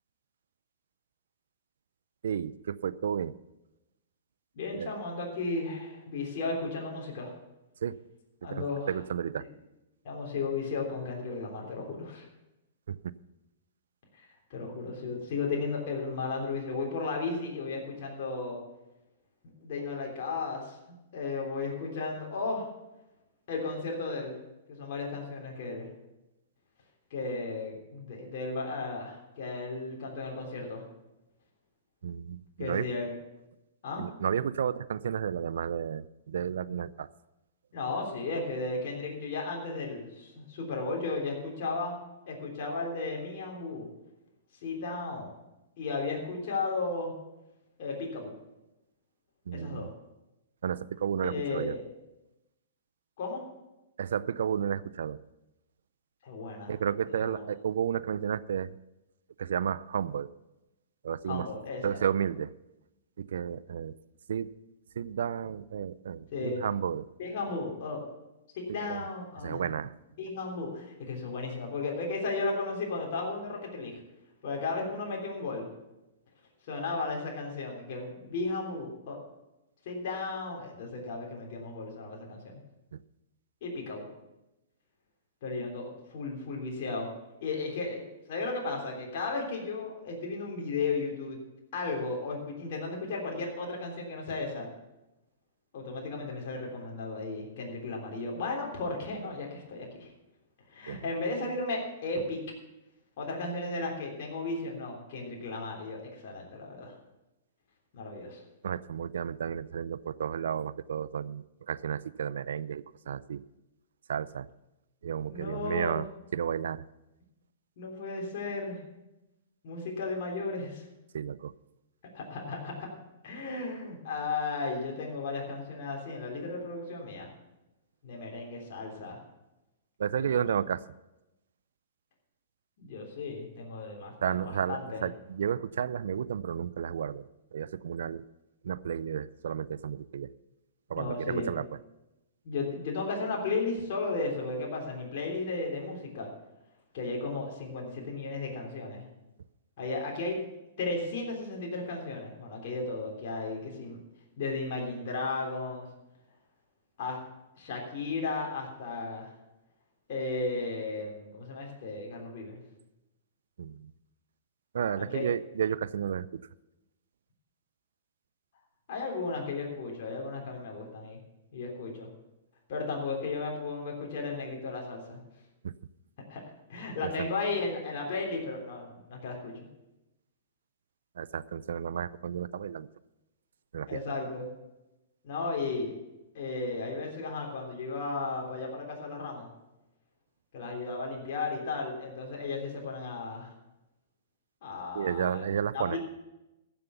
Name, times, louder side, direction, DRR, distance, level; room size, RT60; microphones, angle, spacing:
voice 1, 2.2-3.3 4.7-4.9 7.8-8.0 8.5-9.5 12.9-13.0 32.0-32.9 34.0-37.1 49.5-49.9 50.6-51.7 54.0-55.2 56.7-58.7 59.4-60.3 61.0-61.5 61.8-62.5 63.2-63.9 64.3-64.5 65.0-67.0 68.7-69.1 69.4-70.0 82.9-83.0 100.9-101.0 108.6-113.4 114.1-114.5 115.0-116.1 116.3-116.9 121.1-121.5 130.0-130.8 134.2-138.2 138.6-140.3 140.9-141.8 163.6-163.9 164.7-166.4 175.6-175.7 177.0-177.3 181.2-182.9 183.7-184.0 194.9-196.0, right 8 dB, 75° right, 18 dB, 0.4 m, -32 dB
voice 2, 4.5-7.3 8.4-8.9 10.0-12.2 14.5-18.6 19.4-20.8 21.1-22.7 23.5-24.4 24.7-25.9 27.1-30.8 32.6-33.1 33.8-34.0 37.7-42.0 42.3-43.9 44.6-45.3 45.8-47.1 47.8-48.3 49.5-49.9 51.2-51.8 53.2-53.4 56.2-56.7 57.1-57.4 61.3-62.0 66.3-66.7 67.2-68.0 68.5-69.7 70.2-74.0 74.4-75.7 76.7-79.2 79.8-82.6 83.6-84.1 85.4-87.1 87.4-91.4 91.7-94.7 95.7-100.1 100.7-102.4 103.2-106.9 107.9-108.4 115.3-116.0 117.8-118.8 119.6-120.8 122.1-122.9 123.2-127.3 128.0-129.2 130.2-130.3 132.8-135.0 140.9-141.5 142.4-146.3 146.9-149.1 149.8-150.4 150.8-154.0 154.4-155.9 157.0-157.2 157.6-159.3 160.1-162.6 165.0-165.3 168.9-171.2 171.5-172.1 172.7-175.2 176.3-176.4 176.7-179.5 183.9-184.5 185.2-186.0 186.3-189.5 190.5-193.5 194.6-195.5 195.7-196.0, left 3 dB, 55° left, -1 dB, 3.4 m, -34 dB
15.0 x 6.9 x 6.9 m, 0.97 s
hypercardioid pair, 120°, 0 cm